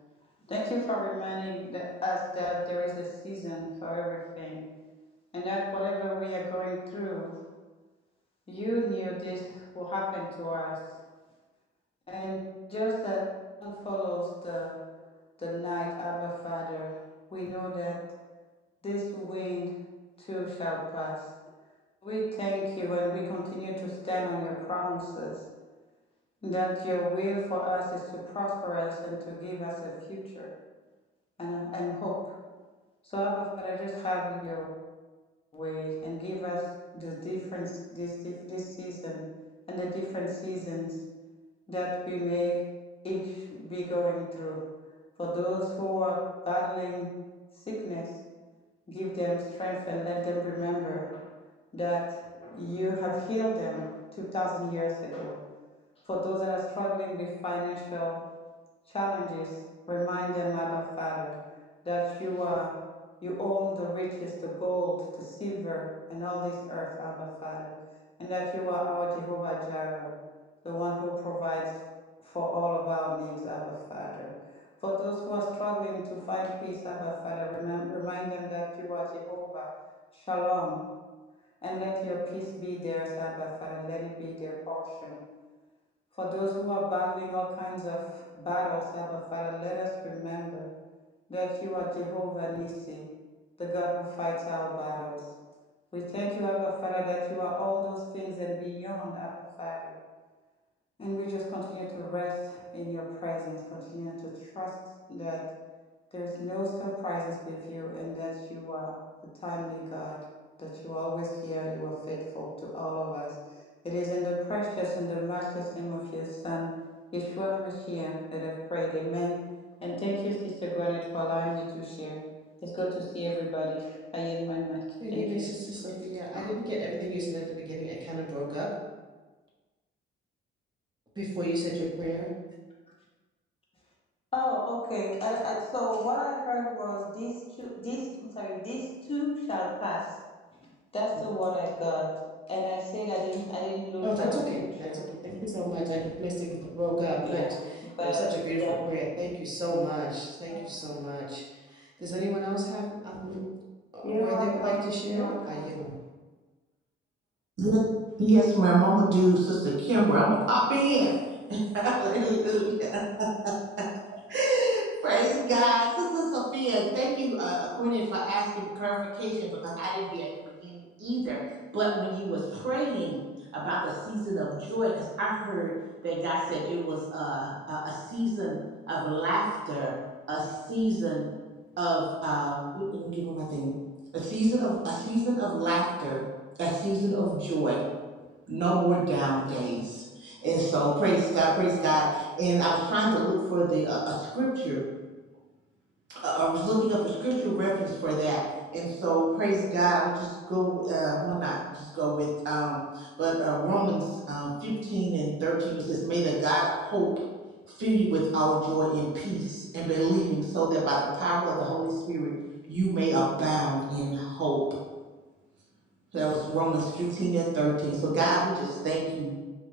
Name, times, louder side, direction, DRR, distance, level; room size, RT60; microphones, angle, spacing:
voice 1, 0.5-4.6 5.3-7.4 8.5-10.8 12.1-13.2 13.6-14.8 15.4-17.0 17.3-18.1 18.8-19.7 20.2-21.3 22.0-25.4 26.4-30.5 31.4-32.4 33.0-34.7 35.5-39.3 39.7-41.0 41.7-42.7 43.0-44.6 45.2-47.1 47.7-48.2 48.9-51.3 51.7-55.4 56.1-58.3 58.9-61.4 61.8-62.8 63.2-67.7 68.2-70.2 70.6-71.8 72.2-74.3 74.8-79.7 80.1-80.8 81.6-85.2 86.2-90.7 91.3-93.1 93.6-95.3 95.9-100.0 101.0-104.7 105.1-105.5 106.1-108.9 109.4-110.2 110.6-116.8 117.1-119.4 119.8-122.2 122.6-125.5 126.3-126.5 134.3-140.2 140.9-144.3 144.8-145.0 147.2-147.5 148.0-148.2 148.6-148.8 154.0-155.6, equal, 30° left, -3 dB, 0.9 m, -33 dB
voice 2, 125.0-128.7 131.1-132.3 141.1-141.2 144.0-153.4 153.9-155.9, equal, 20° right, -4 dB, 1.0 m, -33 dB
voice 3, 158.2-161.1 161.5-163.5 163.8-163.9 164.3-173.2 173.5-175.7 176.0-178.6 178.9-179.9 180.3-181.3 181.8-183.7 184.1-186.2 186.6-187.8 188.5-194.8 196.1-198.4 198.7-207.2 207.8-212.3 212.7-214.6 216.1-219.3, right 2 dB, 70° right, -5 dB, 1.2 m, -27 dB
3.2 x 2.5 x 3.2 m, 1.3 s
cardioid pair, 90°, 20 cm